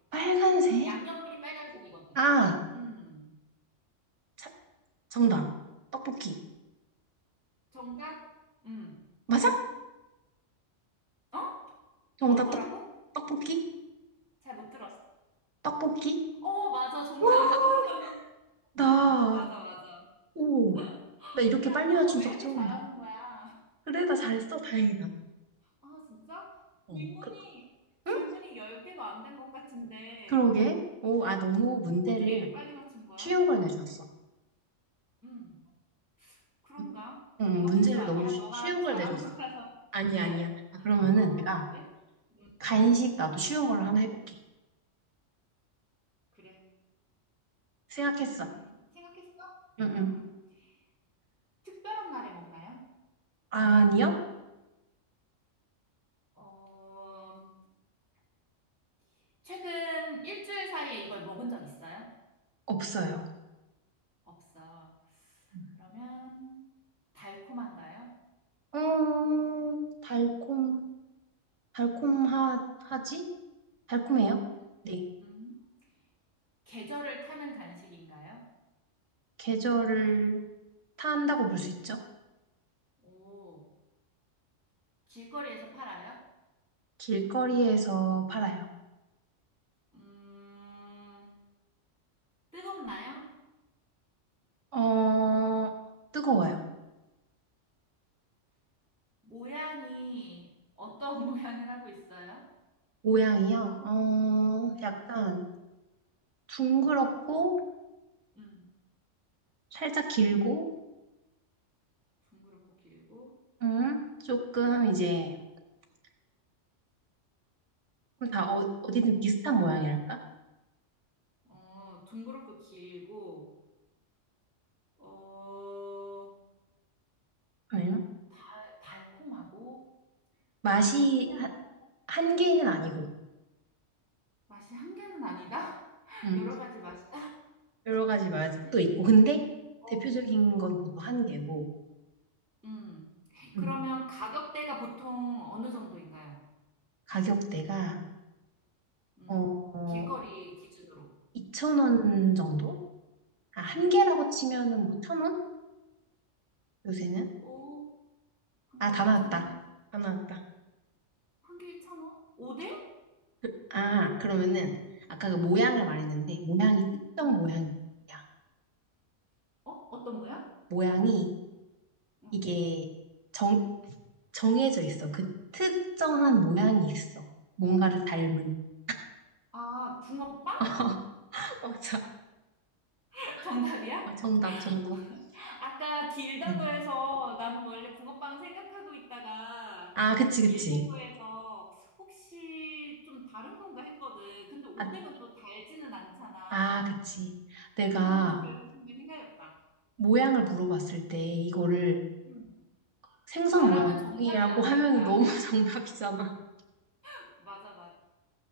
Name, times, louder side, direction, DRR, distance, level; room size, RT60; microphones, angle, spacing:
voice 1, 0.1-0.9 2.2-2.6 4.4-4.5 5.1-5.4 5.9-6.4 9.3-9.6 12.2-12.5 13.3-13.6 15.6-16.2 17.2-17.8 18.8-19.4 20.4-20.8 21.3-22.7 23.9-25.1 26.9-27.0 28.1-28.2 30.3-32.5 33.2-34.0 37.4-38.3 38.6-39.2 39.9-40.5 40.9-41.7 42.6-44.4 47.9-48.5 49.8-50.1 53.5-54.1 62.7-63.2 65.5-65.7 68.7-70.8 71.7-73.3 73.9-74.4 74.8-75.0 79.4-80.5 81.0-82.0 87.0-88.7 94.7-95.7 96.1-96.6 103.0-105.4 106.5-107.5 109.7-110.7 113.6-115.4 118.2-120.2 127.7-128.0 130.6-131.5 132.1-133.1 136.2-136.4 137.9-139.4 139.9-141.7 143.5-143.7 147.1-148.0 149.3-150.1 151.5-152.8 153.5-155.3 156.8-157.3 158.8-159.4 159.9-160.4 163.7-164.8 165.2-166.8 167.2-167.7 168.1-168.2 170.7-171.3 172.3-172.9 173.3-173.6 174.3-175.2 175.5-177.0 177.6-178.5 180.6-180.9 181.3-182.0 184.2-185.0 186.5-186.6 190.0-190.9 194.8-194.9 196.5-198.4 200.0-202.0 203.3-206.3, right 3 dB, 70° right, 4 dB, 1.9 m, -27 dB
voice 2, 0.8-2.0 2.7-3.3 7.7-8.2 8.6-9.0 11.3-11.7 12.3-12.8 14.4-14.9 16.4-18.1 18.8-20.0 20.7-23.6 25.8-26.6 26.9-27.6 28.1-30.4 32.0-33.3 35.2-35.6 36.2-36.4 36.6-39.7 40.2-40.4 40.7-40.8 41.1-41.9 42.3-42.8 46.4-46.6 48.2-49.6 49.9-50.3 50.6-50.7 51.6-52.8 56.4-57.5 59.4-62.1 64.3-64.9 65.7-66.6 67.1-68.1 75.2-75.6 76.7-78.4 83.0-83.6 85.1-86.2 89.9-91.3 92.5-93.3 99.2-100.5 100.8-102.5 104.7-104.9 108.3-108.7 112.3-113.3 121.4-123.5 125.0-126.4 128.3-129.8 130.8-131.8 134.5-137.4 138.6-138.7 139.8-140.1 142.6-146.4 149.2-149.5 149.9-151.1 157.4-157.8 158.7-159.5 161.4-162.9 167.2-167.4 169.7-170.5 172.2-172.4 179.5-180.7 183.1-190.0 190.5-196.9 198.0-199.6 202.3-202.5 203.5-205.1 207.0-207.9, equal, 5° right, -8 dB, 2.8 m, -41 dB
16.0 x 5.7 x 7.1 m, 1.0 s
omnidirectional pair, 1.3 m